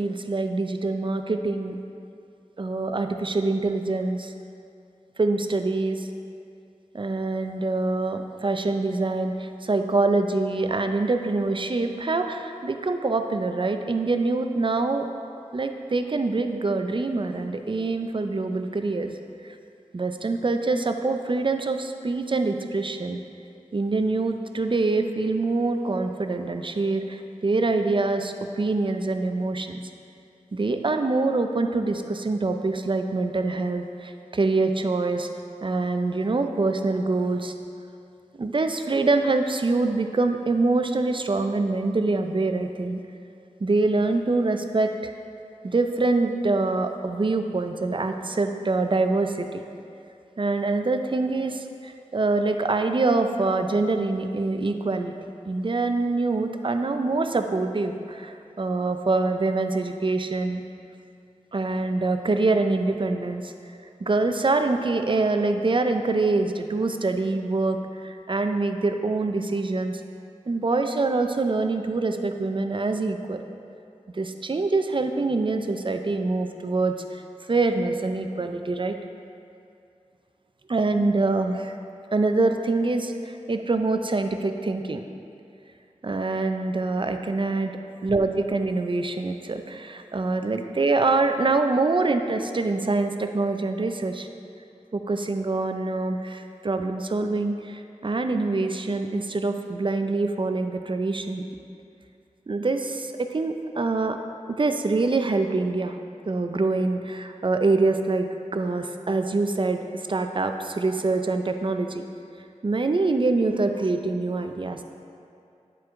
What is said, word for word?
fields like digital marketing, uh, artificial intelligence, film studies, and uh, fashion design, psychology, and entrepreneurship have become popular, right? Indian youth now, like they can bring a dreamer and aim for global careers. Western culture support freedoms of speech and expression. Indian youth today feel more confident and share their ideas, opinions, and emotions. They are more open to discussing topics like mental health, career choice, and you know personal goals. This freedom helps youth become emotionally strong and mentally aware, I think. They learn to respect different uh, viewpoints and accept uh, diversity. And another thing is uh, like idea of uh, gender in- equality. Indian youth are now more supportive uh, for women's education and uh, career and independence. Girls are enca- uh, like they are encouraged to study, work, and make their own decisions. And boys are also learning to respect women as equal. This change is helping Indian society move towards fairness and equality, right? And uh, another thing is it promotes scientific thinking, and uh, I can add logic and innovation itself. Uh, like they are now more interested in science, technology, and research, focusing on um, problem solving and innovation instead of blindly following the tradition. This, I think, uh, this really helped India uh, grow in uh, areas like, uh, s- as you said, startups, research, and technology. Many Indian youth are creating new ideas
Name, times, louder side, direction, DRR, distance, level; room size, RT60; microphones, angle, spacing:
voice 1, 0.0-1.8 2.6-4.3 5.2-6.1 6.9-15.1 15.5-19.1 19.9-23.2 23.7-29.8 30.5-35.3 35.6-37.5 38.4-43.0 43.6-45.1 45.6-49.6 50.4-55.1 55.5-60.6 61.5-63.5 64.0-70.0 70.5-73.4 74.1-77.2 77.5-78.9 80.7-81.7 82.1-85.0 86.0-87.7 88.0-94.3 94.9-101.4 102.5-104.2 104.6-106.0 106.3-112.0 112.6-114.8, right 3 dB, 40° right, 6 dB, 0.4 m, -25 dB
9.7 x 4.5 x 3.7 m, 2.5 s
wide cardioid pair, 60°, 13 cm